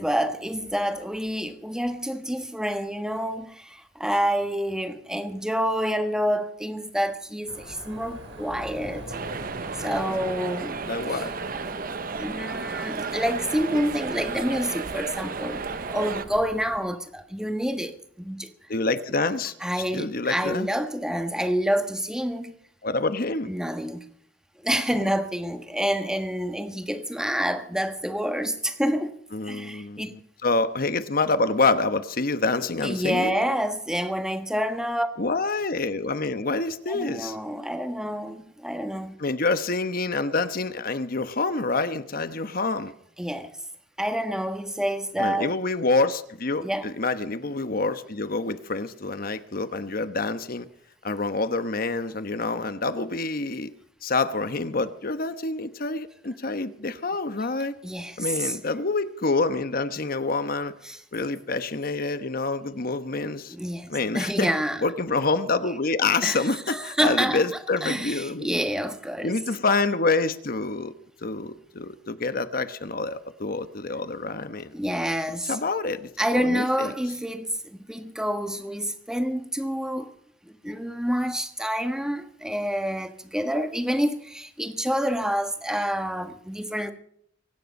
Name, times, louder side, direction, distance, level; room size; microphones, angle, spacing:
voice 1, 0.0-9.0 9.8-10.8 11.8-11.9 12.1-18.5 19.6-22.6 23.4-24.0 24.6-29.2 29.4-30.1 32.8-35.1 36.9-39.1 43.2-43.5 44.0-45.5 46.6-46.9 57.8-58.6 60.8-61.0 63.5-64.8 66.2-67.5 67.8-69.3 74.7-75.6 76.2-80.1 80.5-86.9, equal, 5° right, 1.4 m, -28 dB
Cricket / Motor vehicle (road), 7.5-16.8, right 1 dB, 80° right, 5.2 m, -42 dB
sound 1, 9.1-16.2, right 4 dB, 50° right, 0.9 m, -33 dB
voice 2, 10.9-11.3 18.7-19.5 19.9-20.7 22.8-23.5 24.9-25.1 29.3-33.4 35.2-37.4 39.2-42.9 45.2-50.7 51.0-53.7 54.0-57.8 58.2-60.8 61.1-63.5 63.9-64.5 64.8-68.6 69.2-70.9 71.2-74.7 75.5-76.1 76.4-76.9, left 3 dB, 50° left, 1.1 m, -27 dB
24.5 x 10.0 x 5.4 m
head